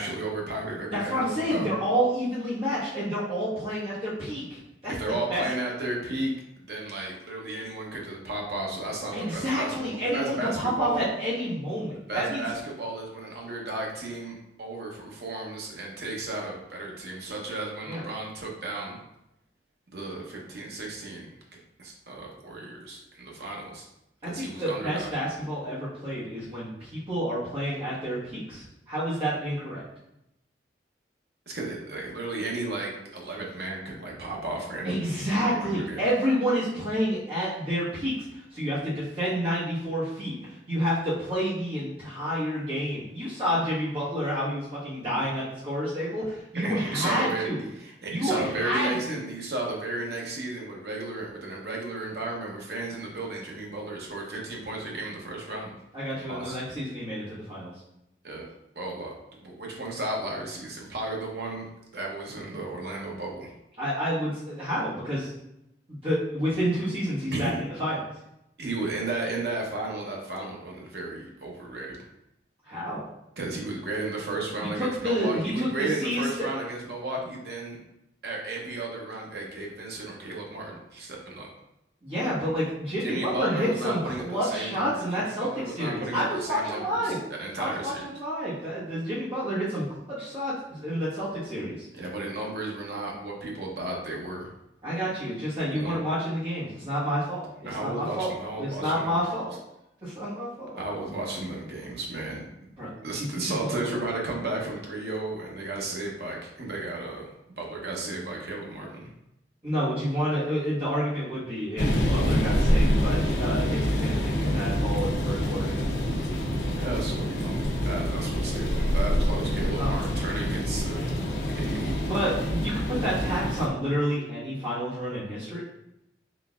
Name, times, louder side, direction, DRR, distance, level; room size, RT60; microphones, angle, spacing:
voice 1, 0.0-1.7 4.9-11.0 12.1-19.0 19.9-21.3 21.8-23.9 24.2-25.1 31.5-35.2 35.5-36.0 46.5-47.5 47.7-55.7 56.2-56.6 58.2-58.5 58.8-61.7 61.9-63.5 67.3-67.6 68.6-72.0 73.4-77.8 78.2-81.5 83.0-88.1 91.9-94.5 95.7-96.0 97.6-99.2 100.7-102.7 103.0-107.3 107.6-109.1 116.8-121.1 121.6-122.0, right 2 dB, 60° right, -1 dB, 0.8 m, -34 dB
voice 2, 0.9-5.4 9.1-12.4 17.9-18.0 24.2-29.8 34.8-47.6 48.1-49.2 55.9-57.7 63.8-65.3 66.0-68.0 72.6-73.0 74.6-76.5 82.0-85.5 85.8-87.2 87.6-91.9 94.8-98.3 98.6-99.6 100.0-100.8 102.8-104.0 109.6-115.7 119.7-119.9 122.1-125.6, equal, 30° right, -11 dB, 1.3 m, -29 dB
sound 1, 111.8-123.7, equal, 85° left, 0.6 m, -26 dB
3.9 x 3.3 x 2.4 m, 0.84 s
head